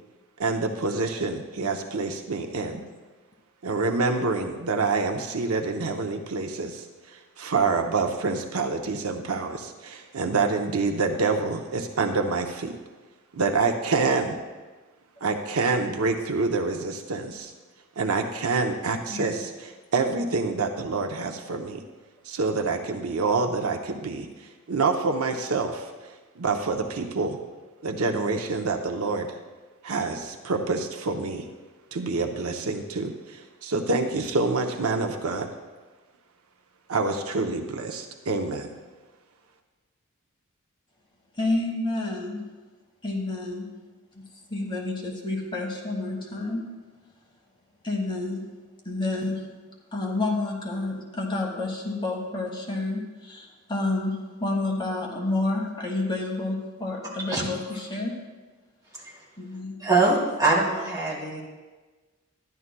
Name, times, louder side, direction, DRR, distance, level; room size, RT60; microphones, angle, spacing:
voice 1, 0.4-2.8 3.6-12.8 13.3-14.4 15.2-17.5 18.0-21.8 22.2-25.9 26.4-27.4 27.8-29.4 29.8-31.5 31.9-35.5 36.9-38.7, right 4 dB, 75° right, 5 dB, 0.7 m, -27 dB
voice 2, 19.1-19.4 41.3-42.4 43.0-43.7 44.1-46.7 47.8-48.5 48.8-49.5 49.9-58.2 59.4-59.8, left 2 dB, 20° left, -1 dB, 1.2 m, -29 dB
voice 3, 59.8-61.4, right 3 dB, 15° right, -5 dB, 2.3 m, -23 dB
12.5 x 10.5 x 2.2 m, 1.3 s
head